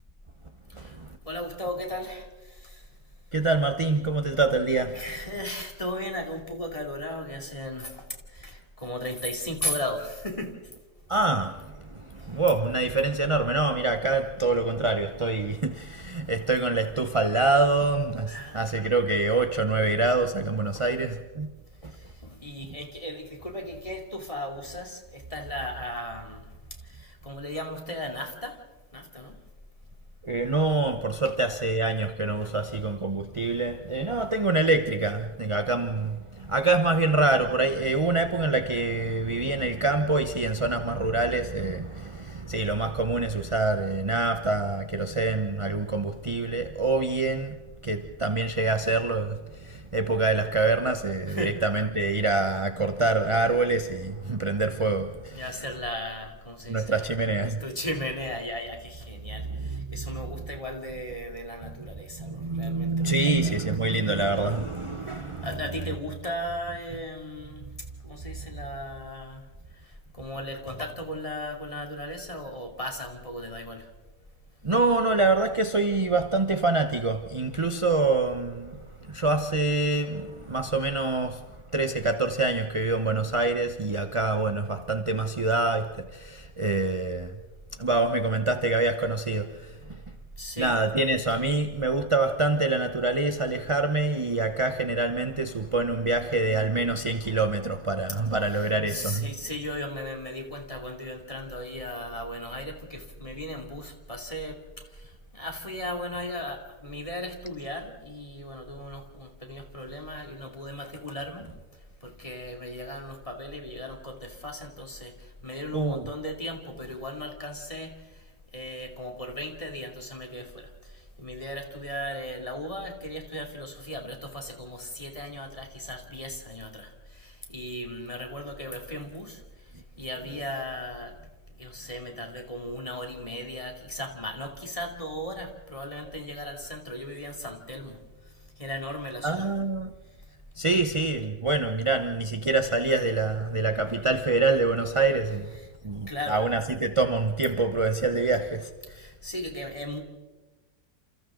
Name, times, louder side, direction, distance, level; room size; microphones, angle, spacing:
voice 1, 0.7-1.1 3.3-5.4 11.1-21.5 21.8-21.9 30.2-47.6 47.8-55.8 56.7-57.6 59.3-60.5 62.2-66.0 74.6-81.5 81.7-87.4 87.8-90.0 90.6-99.4 115.7-116.1 130.2-130.5 139.2-139.9 140.6-145.6 145.8-148.7, right 3 dB, 30° right, 0.6 m, -26 dB
voice 2, 1.2-2.8 4.9-10.6 18.3-18.9 20.7-20.8 21.8-26.5 26.9-28.6 28.9-29.4 32.4-32.8 33.2-33.4 51.3-51.6 55.3-57.1 57.6-63.6 65.0-67.6 68.0-69.4 69.7-73.9 90.4-90.7 91.3-91.4 98.4-111.5 112.0-118.2 118.5-129.4 130.0-131.1 131.5-138.0 138.6-139.5 140.7-140.8 145.5-145.7 146.1-146.5 148.9-150.0, left 1 dB, 20° left, 2.8 m, -36 dB
29.0 x 28.5 x 3.8 m
omnidirectional pair, 1.8 m